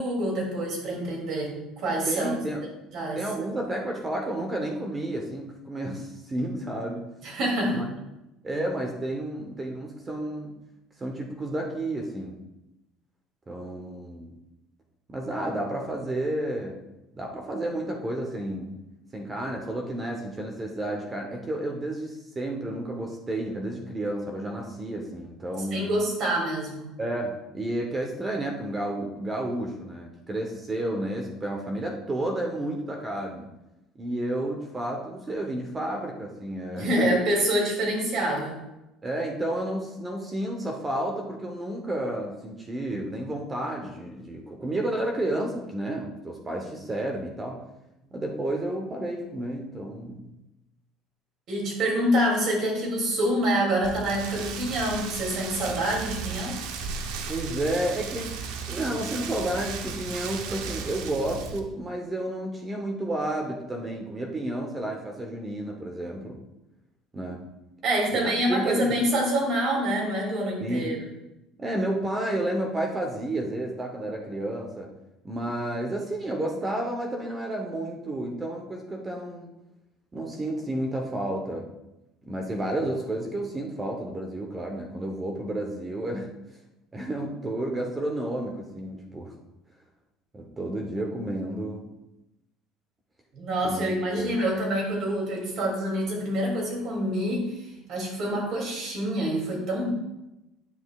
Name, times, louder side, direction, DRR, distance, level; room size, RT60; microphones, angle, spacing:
voice 1, 0.0-2.3 2.9-3.2 7.2-7.8 25.7-26.9 36.7-38.6 51.5-56.6 67.8-71.0 93.3-99.9, right 1 dB, 55° right, -1 dB, 2.7 m, -26 dB
voice 2, 2.1-2.7 3.1-7.1 7.7-7.8 8.4-10.5 11.0-12.4 13.5-14.3 15.1-16.8 17.1-18.7 19.1-25.9 27.0-33.5 34.0-37.1 39.0-47.6 48.1-50.3 57.3-58.4 58.7-66.4 67.1-67.4 68.2-68.9 70.6-71.0 71.6-74.9 75.2-79.5 80.1-81.7 82.3-86.3 86.9-89.3 90.3-91.9 93.6-94.3, right 1 dB, 20° right, 1 dB, 0.9 m, -31 dB
Rain, 53.8-61.6, right 5 dB, 80° right, 0.8 m, -35 dB
9.6 x 6.2 x 2.4 m, 0.93 s
cardioid pair, 130°, 0 cm